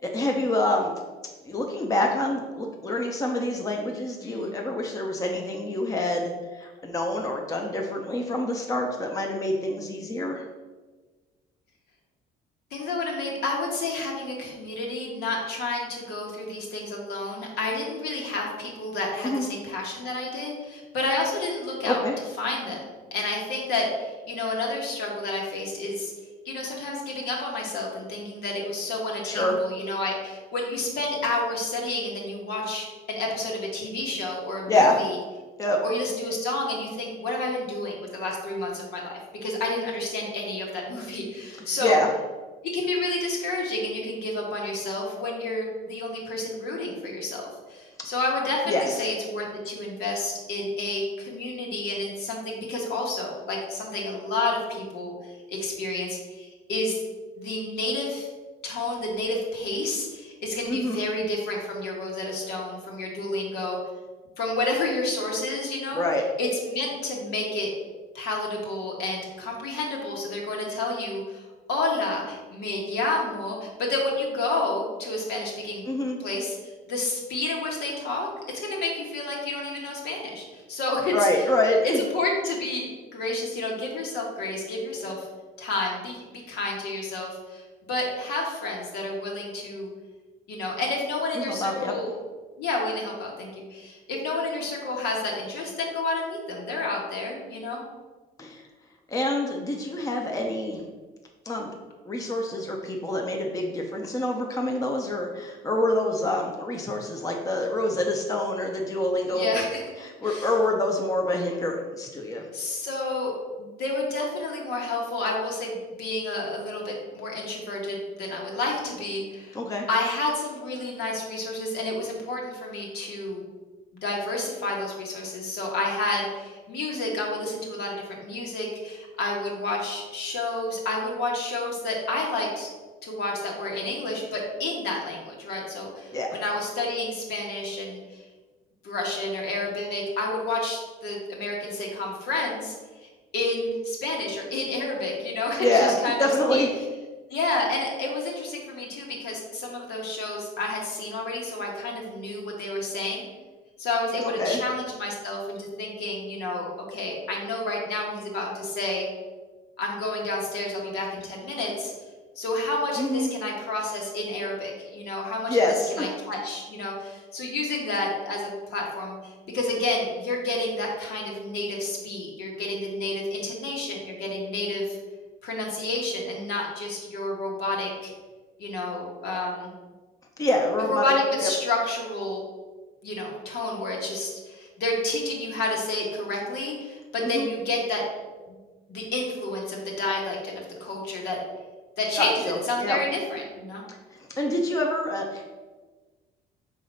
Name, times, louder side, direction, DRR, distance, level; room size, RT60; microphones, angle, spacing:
voice 1, 0.1-0.9 1.4-10.4 19.2-19.5 21.9-22.1 29.2-29.6 34.7-35.0 35.6-35.8 41.8-42.1 48.7-49.0 60.7-61.0 65.9-66.2 75.9-76.2 81.1-82.0 91.4-92.0 98.4-98.6 99.1-100.8 101.4-101.7 102.1-109.6 110.0-112.4 119.5-119.9 136.1-136.4 145.6-145.9 146.2-146.7 154.2-154.6 163.0-163.3 165.5-166.1 180.4-181.1 187.2-187.5 192.2-193.0 194.4-195.5, left 1 dB, 20° left, 1 dB, 0.8 m, -26 dB
voice 2, 4.2-4.6 12.7-22.0 22.4-26.1 26.5-35.2 35.8-42.0 42.6-57.0 57.4-58.3 58.6-63.8 64.4-66.1 66.4-67.7 68.1-75.8 76.2-81.3 81.8-85.3 85.6-89.9 90.5-92.1 92.6-97.8 109.3-109.9 110.2-110.5 112.5-119.6 119.9-123.4 124.0-132.7 133.0-138.2 138.8-146.7 147.3-153.3 153.8-159.1 159.8-161.9 162.4-165.6 166.0-175.0 175.4-178.1 178.6-179.7 180.9-182.4 183.0-188.0 188.5-188.6 188.9-191.4 192.0-193.8 194.3-194.4, left 2 dB, 75° left, -1 dB, 1.8 m, -30 dB
4.8 x 3.9 x 5.4 m, 1.3 s
cardioid pair, 110°, 17 cm